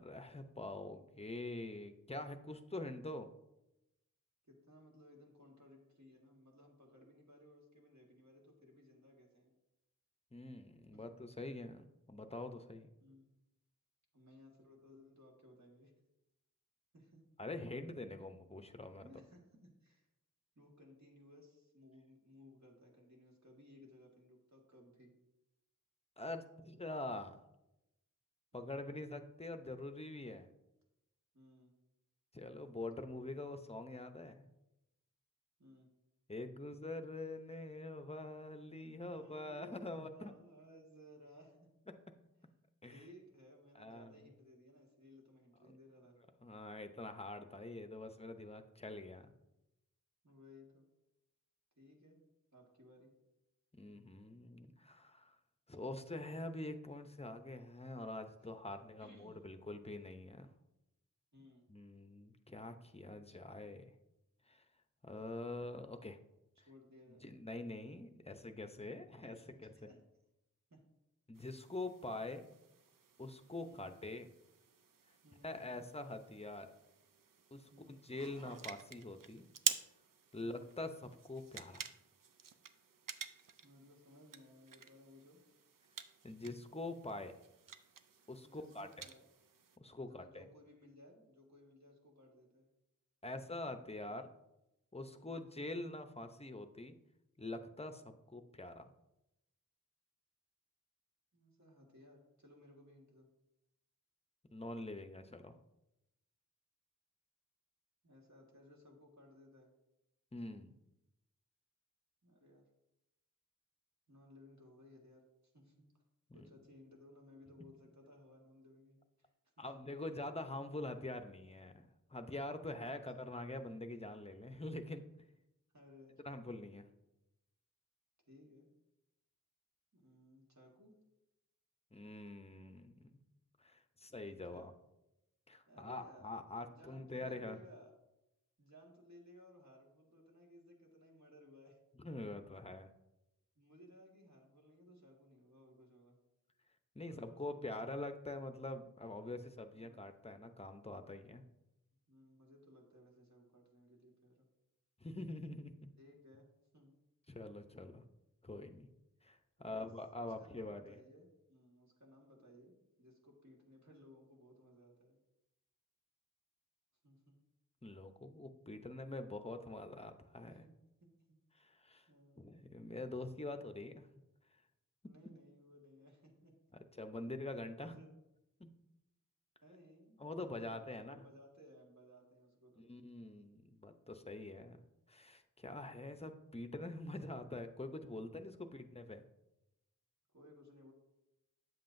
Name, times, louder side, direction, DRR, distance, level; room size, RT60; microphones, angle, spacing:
voice 1, 0.0-3.3 10.3-12.9 17.4-19.0 26.2-27.4 28.5-30.5 32.3-34.5 36.3-40.3 42.8-43.1 43.7-44.1 45.7-45.8 46.4-49.3 53.7-55.4 55.7-60.5 61.7-63.8 64.5-64.6 65.0-66.2 67.2-69.9 71.3-72.5 73.2-74.3 75.4-76.7 77.5-77.7 78.0-79.5 80.3-81.9 86.2-87.3 88.3-88.9 89.8-90.4 93.2-94.3 94.9-96.9 97.4-98.9 104.5-105.5 110.3-110.7 116.3-116.5 119.6-121.8 122.1-125.0 126.2-126.9 131.9-132.9 133.6-134.7 135.5-137.6 142.0-142.9 147.0-151.4 155.0-155.9 157.3-158.0 158.4-158.9 159.2-161.0 167.8-170.6 171.6-172.1 172.4-174.1 177.0-178.0 178.6-178.7 180.2-181.2 182.8-184.8 185.1-189.2, left 2 dB, 20° left, 8 dB, 0.6 m, -45 dB
voice 2, 4.5-9.5 10.9-11.0 13.0-13.3 14.1-15.9 16.9-17.2 19.0-20.1 20.5-25.1 28.5-28.8 31.3-31.7 35.6-35.9 38.9-41.7 42.9-46.2 50.2-50.9 51.8-52.2 52.5-53.1 59.0-59.5 61.3-61.7 66.5-67.3 69.2-70.0 70.7-70.8 73.6-73.9 75.2-75.7 77.7-78.0 83.6-85.4 88.4-89.2 90.1-92.7 95.2-95.5 101.3-103.3 108.0-109.7 112.2-112.6 114.1-115.8 116.3-119.3 119.6-119.7 122.8-122.9 125.7-126.2 128.3-128.7 129.9-130.9 134.5-134.7 135.7-136.3 136.7-137.9 138.6-141.8 143.5-146.2 147.0-148.0 149.7-150.0 152.1-154.5 156.0-156.4 156.7-157.0 159.6-159.9 160.2-165.2 167.0-167.3 170.5-170.7 171.0-171.4 172.1-172.6 175.0-176.5 177.6-178.1 179.6-182.9 188.7-188.9 190.3-190.9, left 1 dB, 55° right, -1 dB, 1.8 m, -61 dB
Picking Up Flashlight, 71.3-89.8, right 7 dB, 75° right, 0.5 m, -48 dB
9.5 x 7.5 x 2.6 m, 0.90 s
wide cardioid pair, 45°, 33 cm